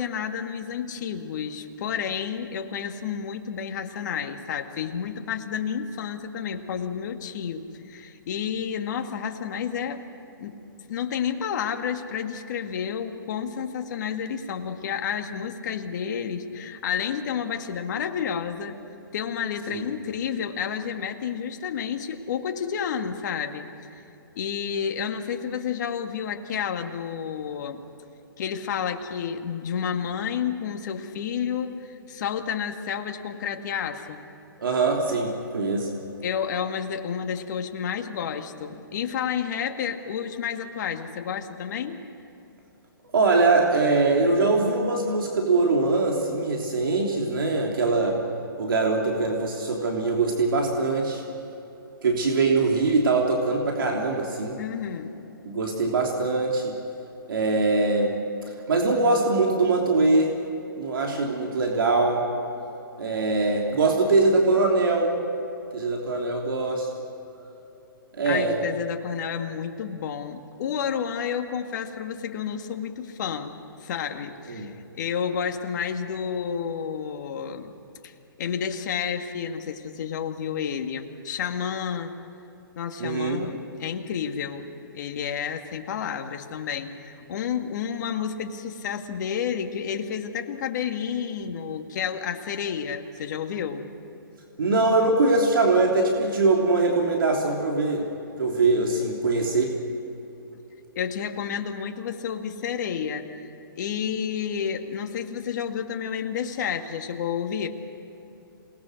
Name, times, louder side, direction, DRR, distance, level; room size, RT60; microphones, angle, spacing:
voice 1, 0.0-10.0 10.4-10.6 10.9-18.8 19.1-23.7 24.4-27.8 28.4-34.3 36.2-42.0 54.6-55.1 68.3-77.7 78.0-78.1 78.4-82.1 82.8-84.7 84.9-93.9 101.0-103.3 103.8-107.7, left 7 dB, 50° left, 5 dB, 2.0 m, -30 dB
voice 2, 34.6-35.9 43.1-48.2 48.6-51.2 52.0-54.6 55.4-56.7 57.3-58.1 58.7-60.4 60.8-62.2 63.0-65.2 65.7-66.9 68.2-68.5 74.5-74.7 83.0-83.4 94.6-98.0 98.4-99.7, right 3 dB, 75° right, 0 dB, 3.2 m, -22 dB
28.0 x 20.0 x 6.5 m, 3.0 s
hypercardioid pair, 140°, 12 cm